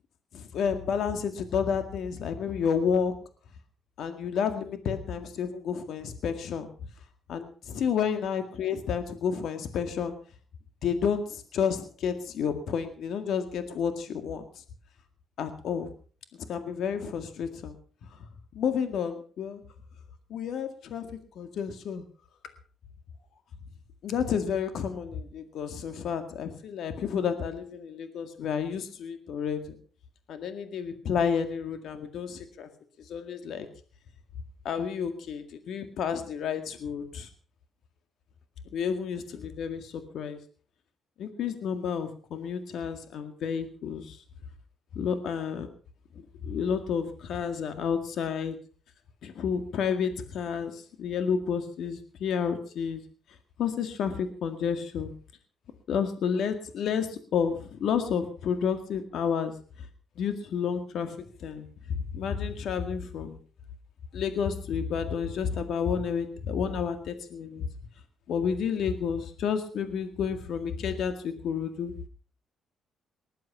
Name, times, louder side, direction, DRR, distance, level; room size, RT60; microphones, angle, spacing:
voice 1, 0.3-3.1 4.0-6.7 7.3-10.1 10.8-14.4 15.4-15.9 16.5-17.7 18.5-19.6 20.3-21.1 21.4-22.0 24.0-29.6 30.3-32.7 33.1-33.7 34.6-37.3 38.7-40.4 41.2-44.2 45.0-45.7 46.4-48.6 49.2-53.0 53.6-55.1 55.9-59.5 60.2-61.1 61.4-63.4 64.1-67.6 68.3-71.9, left 7 dB, 70° left, 7 dB, 2.0 m, -30 dB
20.0 x 11.5 x 5.9 m, 0.43 s
cardioid pair, 90°, 0 cm